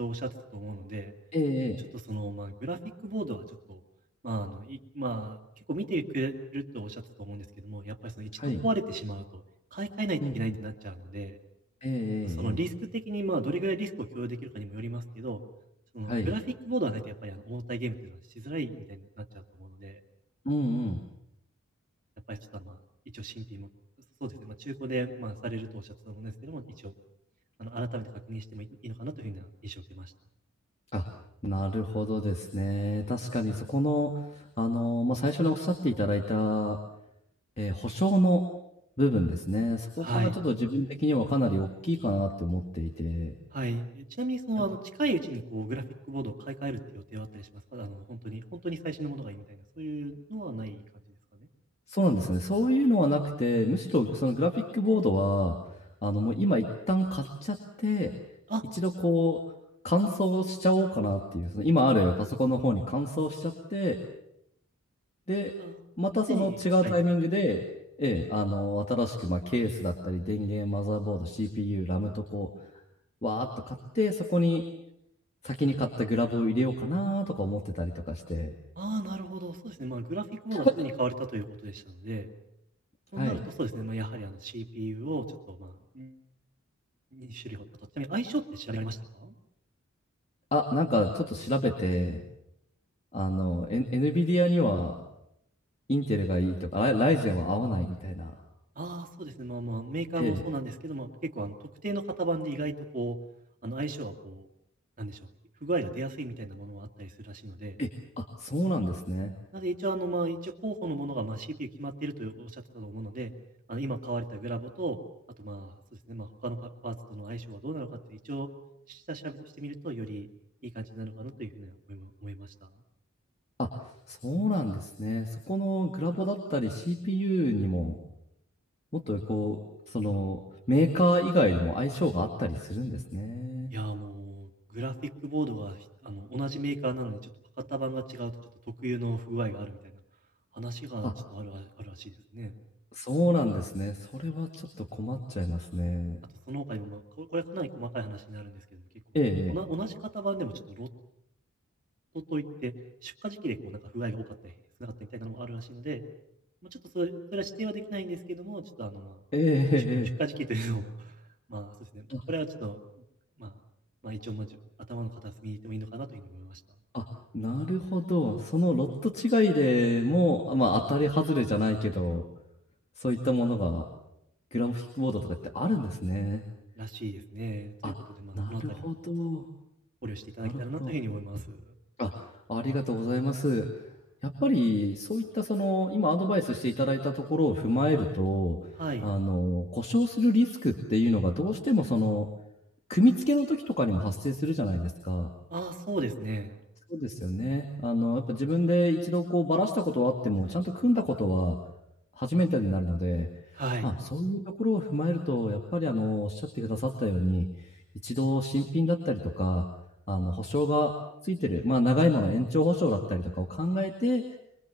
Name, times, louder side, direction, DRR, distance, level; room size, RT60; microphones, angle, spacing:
voice 1, 0.0-1.1 1.9-3.8 4.2-5.4 5.7-9.4 9.7-11.4 12.2-15.4 15.9-20.0 22.3-22.8 23.1-23.7 24.2-26.9 27.6-30.1 40.0-40.4 43.5-50.8 51.4-51.5 58.5-58.6 65.6-65.8 66.3-67.0 78.8-82.3 83.1-86.2 87.1-87.6 88.0-89.3 98.8-101.5 101.8-103.2 103.6-104.5 105.0-105.2 105.6-107.8 109.5-113.3 113.7-115.0 115.4-115.7 116.1-118.5 118.9-120.3 120.6-122.7 133.7-137.3 137.6-138.3 138.7-139.8 140.5-142.5 146.5-148.8 149.5-150.9 152.1-152.7 153.0-154.5 154.8-156.0 156.6-159.2 160.2-161.2 161.5-162.8 163.4-163.6 164.0-164.6 164.9-166.6 176.8-178.9 180.0-181.7 188.8-189.1 195.5-196.6 203.5-203.9, right 2 dB, 40° right, 3 dB, 2.4 m, -35 dB
voice 2, 1.3-1.8 8.4-8.6 10.2-10.3 11.8-12.6 16.1-16.3 20.5-21.0 30.9-31.0 31.4-36.8 37.6-38.4 39.0-43.3 51.9-58.1 58.7-59.4 59.8-64.0 65.3-65.5 66.0-67.6 68.0-72.5 73.2-74.6 75.4-78.5 80.5-80.6 83.2-83.4 90.5-92.2 93.1-95.0 95.9-98.3 100.2-100.4 107.8-107.9 108.2-109.3 123.6-123.7 124.1-128.0 128.9-130.4 130.7-133.7 141.0-141.1 142.9-146.2 149.1-149.6 159.3-160.1 162.1-162.2 166.9-167.0 167.3-172.2 173.0-173.9 174.5-175.3 175.5-176.4 177.8-177.9 178.3-179.5 180.4-180.9 182.0-182.1 182.5-183.7 184.2-188.6 189.0-192.3 192.9-195.3 196.9-201.6 202.2-203.3 203.8-207.7 208.0-209.6 210.1-210.9 211.2-214.2, left 1 dB, 30° left, 4 dB, 2.1 m, -27 dB
24.5 x 24.0 x 7.2 m, 0.77 s
head